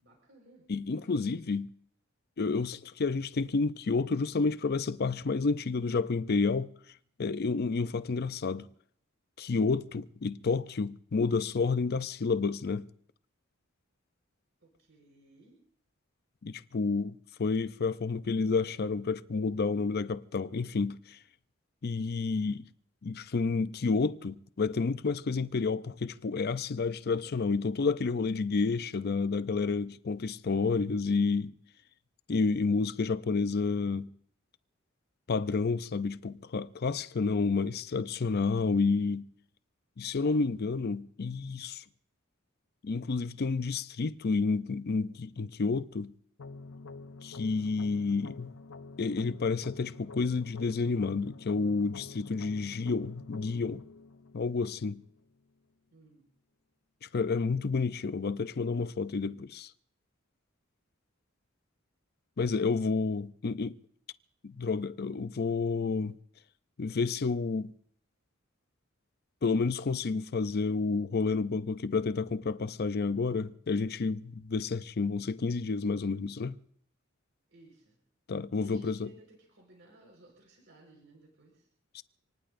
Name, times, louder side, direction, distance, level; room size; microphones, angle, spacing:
voice 1, 0.0-0.6 1.0-1.4 14.6-15.6 40.1-40.7 55.9-56.3 77.5-78.0 78.6-81.7, right 2 dB, 65° right, 4.8 m, -58 dB
voice 2, 0.7-1.7 2.4-6.7 7.2-8.7 9.4-12.9 16.4-21.2 21.8-22.7 23.0-31.5 32.3-34.1 35.3-39.3 40.0-41.8 42.8-46.1 47.2-48.5 49.0-53.8 54.3-55.0 57.1-59.7 62.4-63.8 64.4-66.2 66.8-67.7 69.4-76.6 78.3-79.1 81.9-82.0, left 4 dB, 50° left, 0.5 m, -30 dB
sea carousel, 46.4-55.4, left 3 dB, 90° left, 0.7 m, -48 dB
26.5 x 19.0 x 2.6 m
head